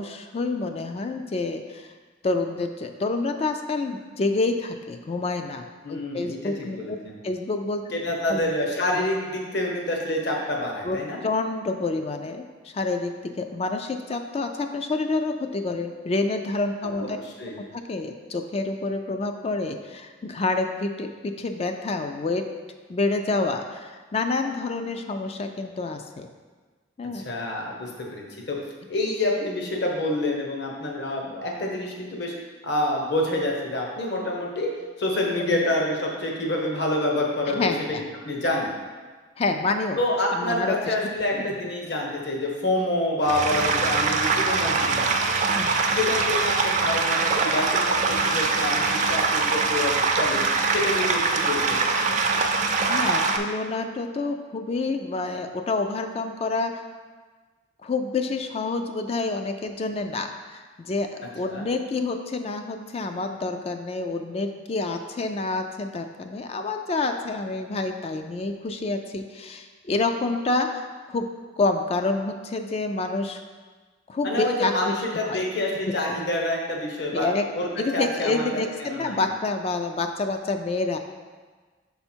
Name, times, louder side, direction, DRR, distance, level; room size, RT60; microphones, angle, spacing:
voice 1, 0.0-1.9 2.2-7.0 7.2-7.8 8.3-8.5 10.8-17.2 17.7-22.4 22.9-26.3 27.0-27.3 35.4-35.6 37.5-38.0 39.4-40.0 40.3-40.9 41.3-41.5 45.5-45.9 52.8-56.8 57.8-71.3 71.6-73.4 74.1-74.9 75.3-75.4 76.1-76.2 77.1-77.5 77.8-81.0, left 3 dB, 30° left, 6 dB, 0.3 m, -28 dB
voice 2, 5.8-7.2 7.9-11.2 17.0-17.6 27.1-28.6 28.9-32.3 32.6-34.7 35.0-37.7 38.2-38.7 40.0-45.0 45.9-50.4 50.7-52.1 61.5-61.6 74.2-77.3 77.5-78.5 78.8-79.2, left 1 dB, 55° left, -1 dB, 1.0 m, -27 dB
sound 1, 43.2-53.4, right 4 dB, 35° right, 0.4 m, -23 dB
5.6 x 4.2 x 4.4 m, 1.4 s
head